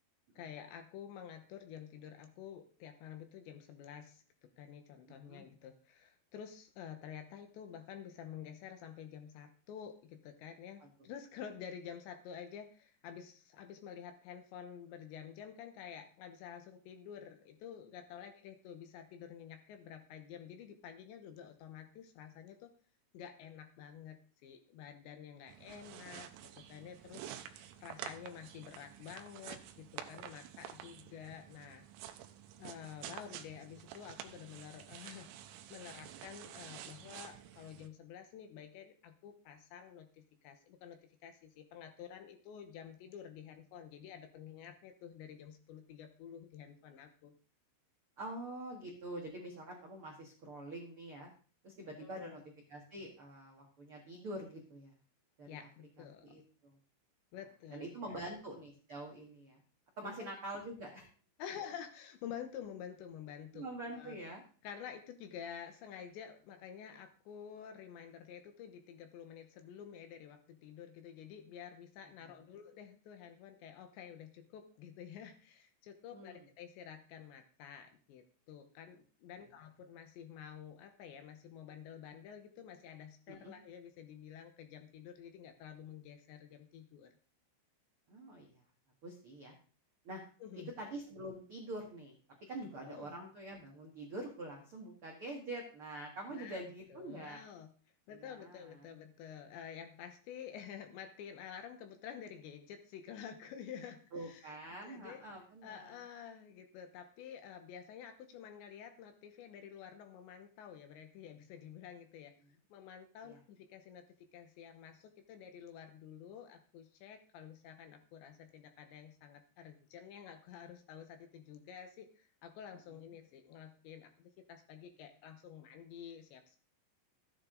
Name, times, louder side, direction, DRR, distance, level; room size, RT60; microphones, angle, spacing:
voice 1, 0.4-22.7 23.1-31.9 32.6-47.3 51.9-52.4 55.5-56.3 57.3-58.3 60.0-60.3 61.4-64.2 64.6-87.1 90.4-90.7 92.7-93.1 96.3-97.7 98.1-104.5 104.8-105.2 105.6-112.3 112.7-114.1 114.3-126.6, left 8 dB, 75° left, 7 dB, 3.0 m, -50 dB
sound 1, 25.5-37.9, right 10 dB, 90° right, 3.5 m, -50 dB
voice 2, 48.2-51.3 51.6-52.4 52.7-54.9 55.4-55.6 56.2-56.7 57.7-59.6 60.0-61.1 63.5-64.4 76.1-76.4 83.3-83.5 88.1-88.6 89.0-89.5 90.0-90.2 90.8-92.1 92.5-97.4 98.1-98.6 104.1-106.0 113.2-113.4, right 1 dB, 60° right, 0 dB, 1.4 m, -45 dB
14.0 x 10.0 x 3.9 m, 0.39 s
omnidirectional pair, 5.8 m